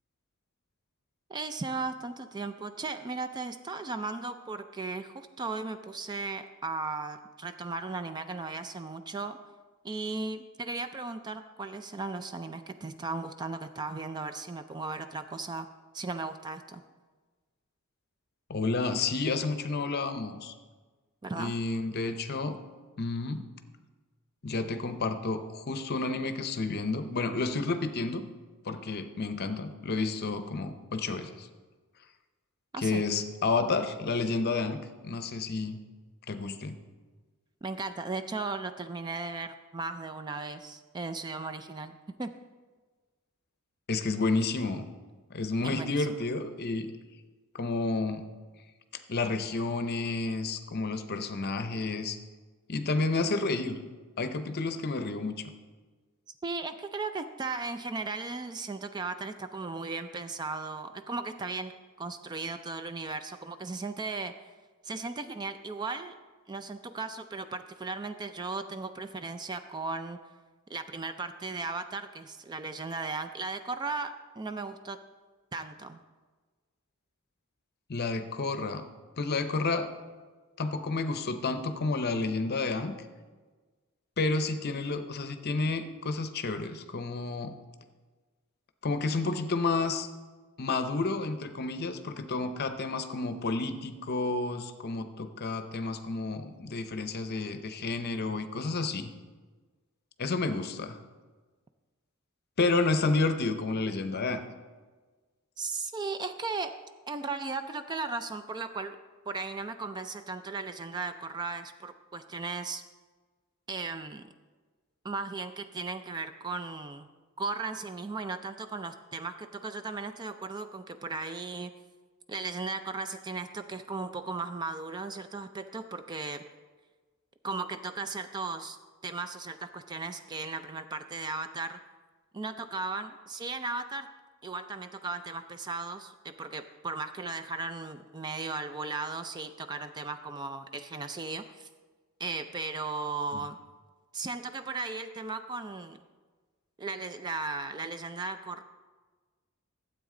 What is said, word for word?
Eh, se va bastante tiempo. Che, mira, te estaba llamando porque justo hoy me puse a retomar un anime que no veía hace mucho y te quería preguntar cuáles eran los animes que te estaban gustando, que estabas viendo, a ver si me pongo a ver otra cosa, si no me gusta esto, Hola, sí, hace mucho no hablábamos. ¿verdad? Y de hecho, mm, ya te comparto justo un anime que estoy viendo. Bueno, lo estoy repitiendo porque me encanta. Lo he visto como ocho veces. Ah, Que sí. es Avatar, la leyenda de Aang. No sé si te guste. Me encanta. De hecho, lo terminé de ver más de una vez en su idioma original. Es que es buenísimo. Es Es muy buenísimo. divertido y como las regiones, como los personajes. Y también me hace reír. Hay capítulos que me río mucho. Sí, es que creo que está, en general, siento que Avatar está como muy bien pensado. Es como que está bien construido todo el universo, como que se siente, se siente genial. Igual, no sé en tu caso, pero particularmente yo tengo preferencia con la primera parte de Avatar, que es la leyenda de Aang. La de Korra no me gustó tanto. La de Korra. Pues la de Korra tampoco me gustó tanto como la leyenda de Aang, pero sí tiene, lo- o sea, sí tiene cosas chéveres, como, como que es un poquito más maduro, entre comillas, porque toca temas como políticos, como toca temas como de diferencias de, de género y cosas así. Eso me gusta, pero no es tan divertido como la leyenda de Aang. Sí, es que en realidad creo que la razón por la cual por ahí no me convence tanto la leyenda de Korra es por cuestiones em, más bien que tienen que ver con Korra en sí mismo y no tanto con los temas que toca. Yo también estoy de acuerdo con que por ahí la leyenda de Korra sí tiene esto que es como un poco más maduro en ciertos aspectos porque como que toca ciertos temas o ciertas cuestiones que en la primera parte de Avatar no tocaban. Sí, en Avatar igual también tocaban temas pesados, eh, porque por más que lo dejaron medio al volado, sí tocaron temas como el genocidio. Eh, pero siento que por ahí el tema con la, le- la, la leyenda de Korra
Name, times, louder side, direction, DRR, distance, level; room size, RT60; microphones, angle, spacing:
voice 1, 1.3-9.4 9.8-15.7 15.9-16.8 21.2-21.5 32.7-33.0 37.6-42.3 45.6-46.2 56.4-61.7 62.0-64.3 64.8-66.2 66.5-70.2 70.7-75.0 75.5-76.0 105.6-106.7 107.1-109.0 109.3-112.8 113.7-114.2 115.0-117.1 117.4-121.7 122.3-126.4 127.4-128.8 129.0-131.8 132.3-134.1 134.4-141.7 142.2-143.6 144.1-146.0 146.8-148.6, right 3 dB, 20° right, 9 dB, 0.3 m, -36 dB
voice 2, 18.5-20.5 21.4-22.6 23.0-23.4 24.4-28.3 28.6-31.5 32.8-35.8 36.3-36.8 43.9-44.9 45.3-46.9 47.5-48.3 49.1-52.2 52.7-53.8 54.2-55.5 77.9-78.9 79.2-79.9 80.6-82.9 84.2-87.6 88.8-90.1 90.6-99.1 100.2-101.0 102.6-104.4 143.3-143.4, left 3 dB, 45° left, 9 dB, 0.7 m, -30 dB
12.5 x 8.0 x 3.8 m, 1.4 s
head